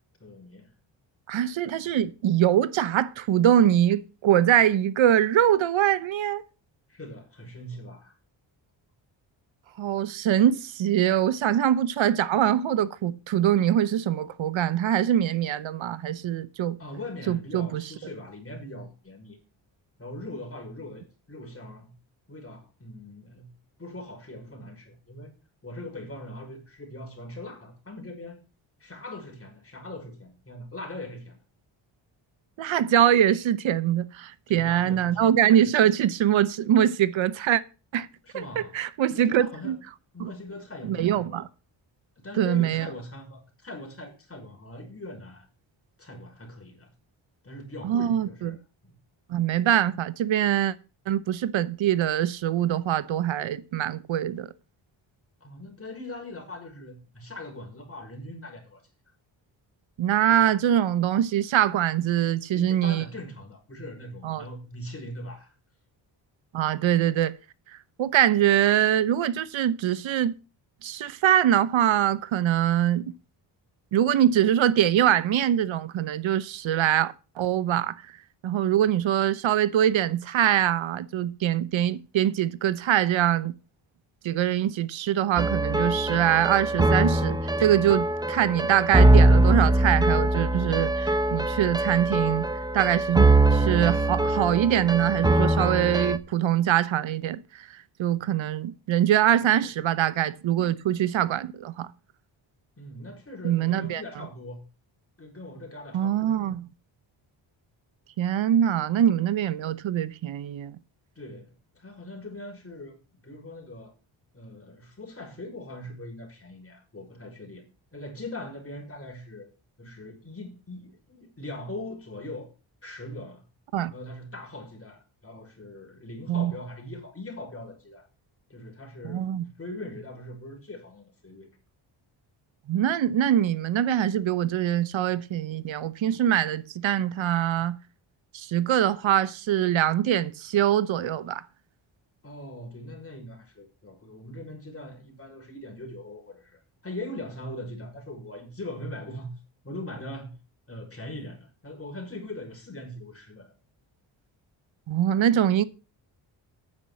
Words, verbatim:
土豆泥。啊，所以它是油炸土豆泥裹在一个肉的外面，是的，很神奇吧？好神奇！我想象不出来炸完后的苦土豆泥会是什么口感，它还是绵绵的吗？还是就啊，外就面比较就不是？酥脆吧，里面比较绵密。然后肉的话有肉的肉香，味道，嗯，不是说好吃，也不是说难吃，因为我是个北方人，而且是比较喜欢吃辣的。他们这边啥都是甜的，啥都是甜的。天呐，辣椒也是甜的。辣椒也是甜的，对，辣椒天呐，那我也是甜的。赶紧说去吃墨吃墨西哥菜，是吗？墨西哥菜这边好像墨西哥菜也不没有多，吧？但是这对，边有泰没有。国餐和泰国菜菜馆和越南菜馆还可以的，但是比较贵，哦，对。确实。啊，没办法，这边嗯不是本地的食物的话，都还蛮贵的。哦，那在意大利的话，就是下个馆子的话，人均大概多少钱呀？那这种东西下馆子，其实一般的你正常的，不是那种还哦有米其林，对吧？啊，对对对，我感觉如果就是只是吃饭的话，可能如果你只是说点一碗面这种，可能就十来欧吧。然后如果你说稍微多一点菜啊，就点点一点几个菜，这样几个人一起吃的话，可能就十来、二十、三十，这个就看你大概点了多少菜，还有就是你去的餐厅大概是是好好一点的呢，还是说稍微普通家常一点，就可能人均二三十吧，大概如果出去下馆子的话，嗯，那确实你们那边跟我们这边差呢？不多，跟跟我们这旮沓差不多。哦，天呐，那你们那边也没有特别便宜。对，它好像这边是，比如说那个呃，蔬菜水果好像是不是应该便宜点？我不太确定。那个鸡蛋那边大概是就是一一两欧左右十个，然嗯，后它是大号鸡蛋，然后是零号哦标还是一号一号标的鸡蛋，就是它是 哦，free range，但不是不是最好那个 free range。那那你们那边还是比我这边稍微便宜一点。我平时买的鸡蛋，它十个的话是两点七欧左右吧。哦，对，那那应该还是比较贵。我们这边鸡蛋一般都是一点九九欧，或者是它也有两三欧的鸡蛋，但是我基本没买过，我都买的呃便宜一点的。它我看最贵的有四点几欧十个的。哦，那种应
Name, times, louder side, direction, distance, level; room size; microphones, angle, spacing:
voice 1, 0.2-0.7 6.9-8.2 16.8-19.4 20.0-21.9 22.3-23.5 23.8-25.3 25.6-28.4 28.8-31.4 34.5-35.4 38.2-38.7 39.1-39.8 40.1-41.4 42.2-45.5 46.0-46.9 47.4-48.6 48.8-48.9 55.4-58.8 62.5-65.5 98.2-98.5 102.8-104.6 105.2-106.3 111.2-113.9 114.3-117.6 117.9-119.5 119.8-122.5 122.8-123.4 123.9-128.1 128.5-131.5 142.2-149.3 149.6-150.3 150.7-153.5, left 1 dB, 30° left, 5.5 m, -41 dB
voice 2, 1.3-6.4 9.8-16.8 17.3-17.8 32.6-37.6 37.9-38.1 38.3-39.8 40.2-40.3 40.8-41.4 42.4-42.9 47.8-48.5 49.3-50.7 51.1-54.5 60.0-63.0 64.2-64.4 66.5-67.3 68.0-70.3 70.8-73.0 73.9-78.0 78.4-83.5 84.2-92.5 92.7-101.9 103.4-104.0 105.9-106.7 108.2-110.8 123.7-123.9 126.3-126.5 129.0-129.4 132.7-137.8 138.3-141.4 154.9-155.6, right 11 dB, 70° right, 1.0 m, -23 dB
sound 1, 85.4-96.2, right 2 dB, 10° right, 1.0 m, -22 dB
9.8 x 7.6 x 7.1 m
cardioid pair, 80°, 48 cm